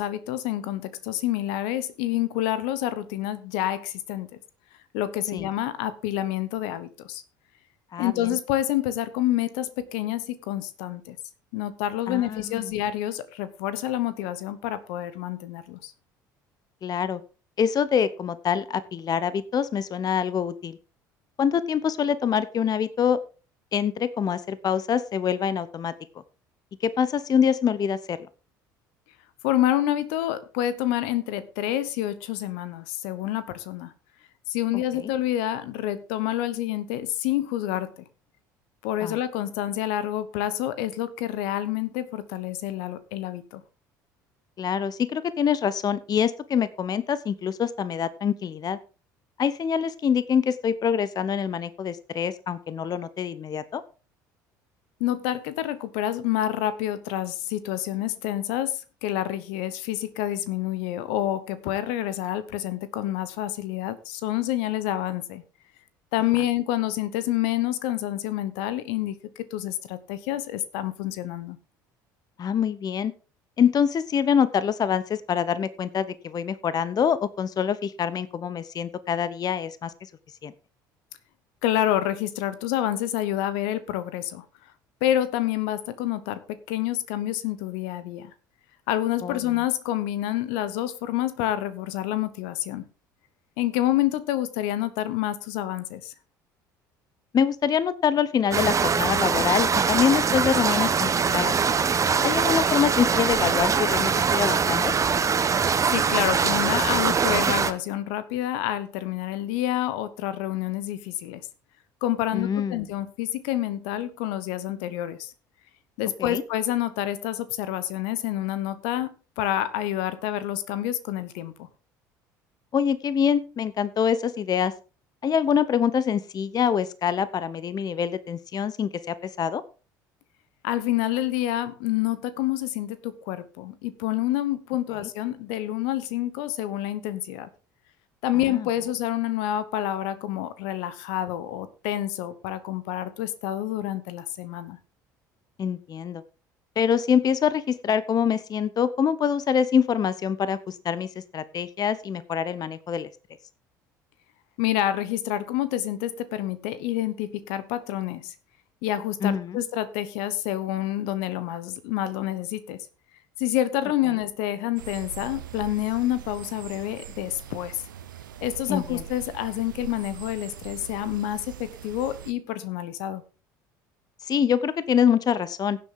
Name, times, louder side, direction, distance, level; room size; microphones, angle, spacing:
voice 1, 0.0-4.3 4.9-7.2 8.0-11.2 11.5-15.9 29.4-33.9 34.5-37.9 38.8-43.6 55.0-65.4 66.1-71.6 81.6-84.4 85.0-88.3 88.9-92.8 93.6-96.1 105.9-111.4 112.0-115.3 116.0-121.7 130.6-137.5 138.2-144.8 154.6-158.3 158.8-162.8 163.4-167.8 168.4-173.2, left 13 dB, 70° left, 1.0 m, -28 dB
voice 2, 7.9-8.3 12.1-12.6 16.8-17.2 17.6-20.8 21.4-23.2 23.7-25.9 26.8-28.2 35.0-35.1 39.0-39.2 44.6-48.8 49.4-53.8 72.4-73.1 73.6-79.9 80.4-80.5 89.2-89.6 97.3-101.6 102.2-104.9 112.3-112.8 116.2-116.4 122.7-124.7 125.2-129.6 135.0-135.1 138.5-138.7 145.6-146.2 146.8-153.1 159.2-159.6 168.7-169.0 174.2-175.8, left 8 dB, 40° left, 0.9 m, -25 dB
sound 1, 98.5-107.7, right 6 dB, 30° right, 1.1 m, -23 dB
sound 2, 164.8-172.3, right 9 dB, 85° right, 0.7 m, -42 dB
16.0 x 7.6 x 3.8 m
hypercardioid pair, 60°, 10 cm